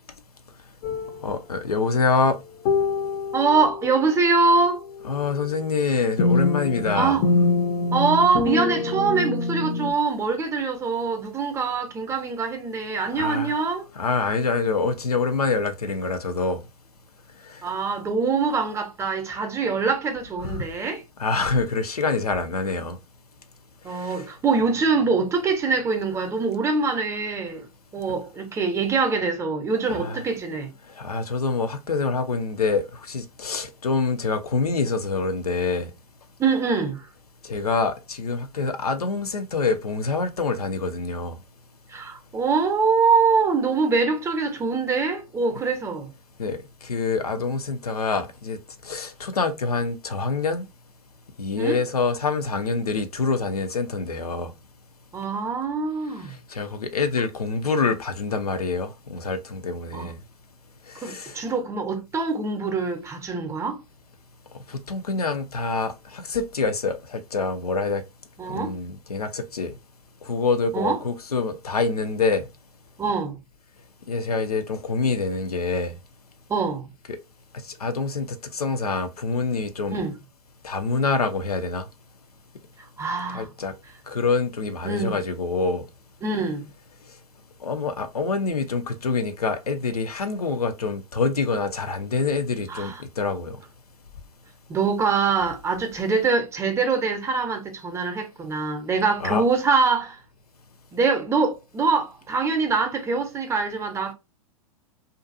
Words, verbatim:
어, 여보세요? 어, 여보세요? 어, 선생님, 저 오랜만입니다. 아, 어, 미안해. 처음에 목소리가 좀 멀게 들려서 누군가 긴가민가 했네. 안녕, 아, 안녕? 아, 아니죠, 아니죠. 어, 진짜 오랜만에 연락드린 거라, 저도. 아, 너무 반갑다. 자주 연락해도 좋은데. 아, 그럴 시간이 잘 안 나네요. 어, 뭐 요즘 뭐 어떻게 지내고 있는 거야? 너무 오랜만에, 어, 이렇게 얘기하게 돼서 요즘 어떻게 지내? 아, 저도 뭐 학교 생활 하고 있는데, 혹시 좀 제가 고민이 있어서 그런데, 응, 응. 제가 지금 학교에서 아동센터에 봉사활동을 다니거든요. 어, 너무 매력적이다. 좋은데? 어, 그래서. 네, 그 아동센터가 이제 초등학교 한 저학년? 응? 이에서 삼, 사 학년들이 주로 다니는 센터인데요. 아, 제가 거기 애들 공부를 봐준단 말이에요. 봉사활동 때문에. 어, 그 주로 그러면 어떤 공부를 봐주는 거야? 어, 보통 그냥 다 학습지가 있어요. 살짝 뭐라 해야 돼? 어? 음, 개인 학습지. 국어도 고 어? 국수 다 있는데 어? 이게 제가 이제 좀 고민이 되는 게 어? 그 아동센터 특성상 부모님이 좀 응. 다문화라고 해야 되나? 아, 살짝 그런 쪽이 응, 많으셔가지고 응. 어머, 아, 어머님이 좀 그쪽이니까 애들이 한국어가 좀 더디거나 잘 안 되는 애들이 좀 있더라고요. 너가 아주 제대로, 제대로 된 사람한테 전화를 했구나. 내가 아, 교사, 내, 너, 너 당연히 나한테 배웠으니까 알지만 나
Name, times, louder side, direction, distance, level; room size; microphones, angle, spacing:
sound 1, 0.8-1.1 2.7-3.7 6.2-9.9, left 3 dB, 40° left, 0.5 m, -24 dB
voice 1, 1.2-2.4 5.0-7.2 13.1-13.6 14.0-16.6 17.4-17.6 20.4-20.6 21.2-23.0 23.9-24.3 29.9-30.2 31.0-35.9 37.4-41.4 46.4-50.7 51.4-54.5 56.3-60.2 60.9-61.4 64.7-68.0 68.5-69.7 70.2-72.5 74.1-75.9 77.1-77.2 77.7-80.0 80.6-81.9 83.3-83.7 84.1-85.8 87.6-93.6 99.2-99.4, left 4 dB, 85° left, 0.5 m, -26 dB
voice 2, 3.3-4.8 7.0-7.2 7.9-13.9 17.6-21.0 23.8-27.7 27.9-30.7 36.4-37.1 41.9-46.1 51.6-51.8 55.1-56.4 59.9-60.1 61.0-63.8 68.4-68.7 70.7-71.0 73.0-73.4 76.5-76.9 79.9-80.1 83.0-83.5 84.8-85.2 86.2-86.7 92.7-93.0 94.7-100.2 100.9-104.1, right 4 dB, 15° right, 0.6 m, -24 dB
2.5 x 2.2 x 2.5 m
hypercardioid pair, 105°, 19 cm